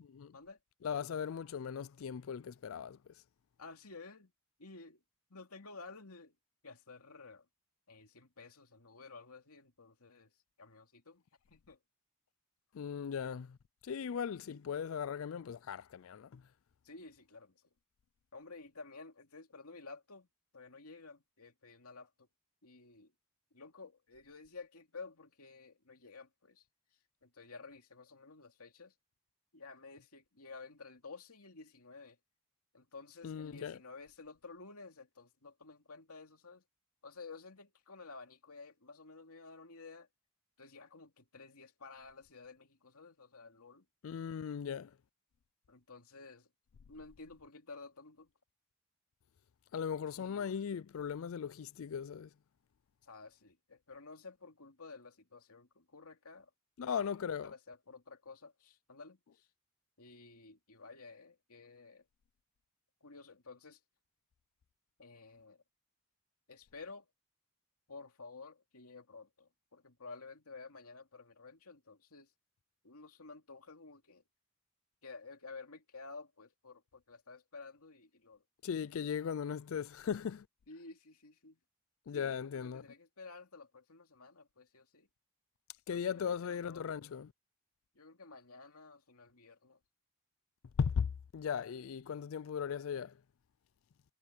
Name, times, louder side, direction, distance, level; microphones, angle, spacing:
voice 1, 0.8-3.1 12.7-13.6 13.8-16.4 33.2-33.8 44.0-45.0 49.7-52.3 56.8-57.5 78.6-80.5 82.1-82.8 85.9-87.3 90.8-93.2, left 7 dB, 70° left, 0.4 m, -38 dB
voice 2, 3.6-4.3 4.6-5.0 5.3-6.3 6.6-7.5 7.9-10.3 10.6-11.2 11.5-11.8 14.5-14.6 16.8-17.7 18.3-20.3 20.5-22.3 22.6-23.1 23.5-26.7 27.2-28.9 29.5-32.2 32.7-36.6 37.0-40.1 40.6-43.9 45.7-46.5 46.9-48.3 50.2-50.6 53.0-56.5 56.8-57.1 57.4-59.5 60.0-62.0 63.0-63.8 65.0-65.6 66.5-67.1 67.9-72.3 72.8-74.2 75.0-78.4 80.7-81.6 82.1-85.1 85.9-87.0 87.9-89.8, left 4 dB, 90° left, 2.8 m, -53 dB
head